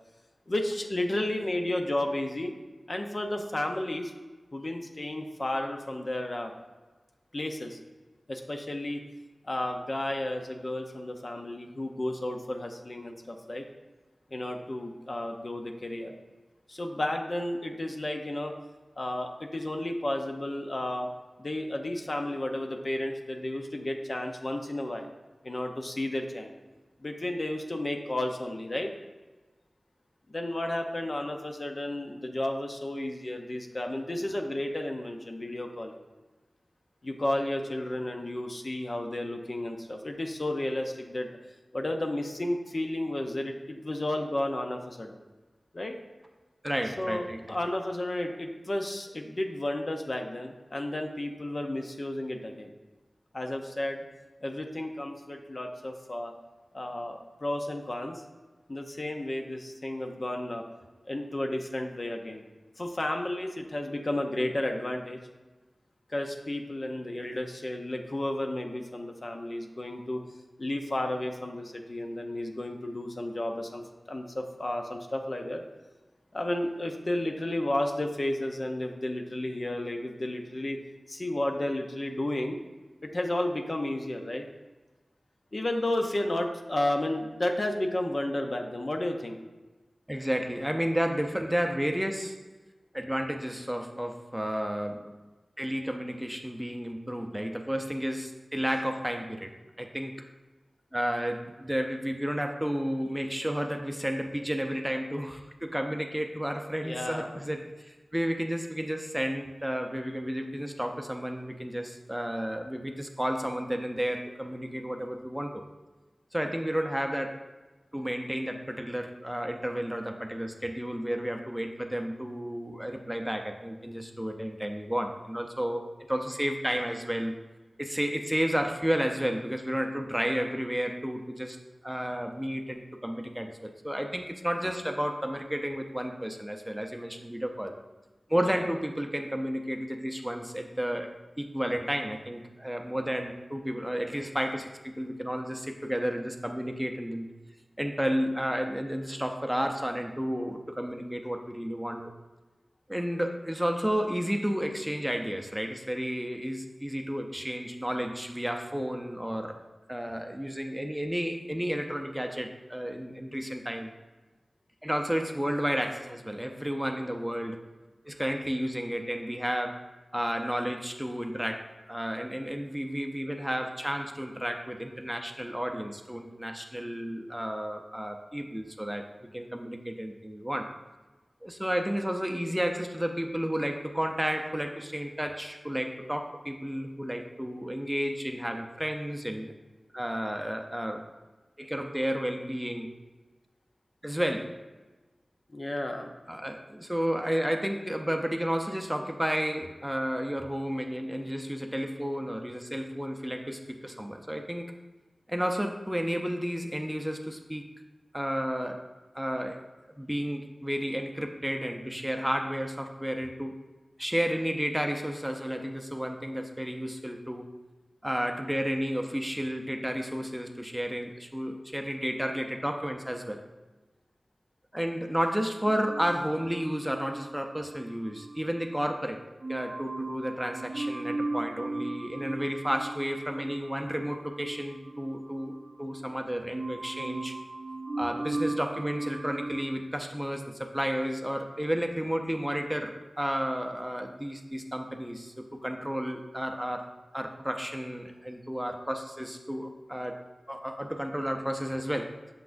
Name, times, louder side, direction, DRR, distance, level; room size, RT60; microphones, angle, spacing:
voice 1, 0.5-2.5 2.9-4.1 4.5-6.5 7.3-7.8 8.3-9.0 9.4-13.6 14.3-16.1 16.7-18.5 19.0-21.1 21.4-25.1 25.4-26.5 27.0-28.9 30.3-36.0 37.0-41.3 41.7-45.1 45.7-45.9 47.0-52.7 53.3-54.0 54.4-56.3 56.7-58.2 58.7-60.6 61.1-62.4 62.8-65.2 66.1-70.2 70.6-73.8 74.1-75.6 76.3-80.8 81.1-82.6 83.1-84.5 85.5-89.4 106.8-107.4 138.4-138.6 195.5-196.1 238.1-238.3, left 1 dB, 50° left, 4 dB, 0.6 m, -32 dB
voice 2, 46.6-47.6 90.1-92.4 92.9-95.1 95.6-100.3 100.9-115.6 116.3-117.4 117.9-127.3 127.8-131.6 131.8-137.8 138.3-141.1 141.4-147.3 147.8-152.1 152.9-159.6 159.9-163.9 164.8-167.6 168.1-169.8 170.1-180.8 181.4-189.5 189.9-191.0 191.6-192.9 194.0-194.5 196.3-204.7 205.3-207.7 208.1-209.7 210.0-213.6 214.0-217.5 218.0-223.4 224.7-229.2 229.5-237.4 238.0-250.2 250.5-252.1, equal, 5° right, 4 dB, 0.5 m, -32 dB
sound 1, 225.7-228.9 229.4-236.2 236.5-239.7, right 2 dB, 65° right, 0.5 m, -37 dB
6.9 x 5.8 x 2.6 m, 1.2 s
wide cardioid pair, 45°, 0 cm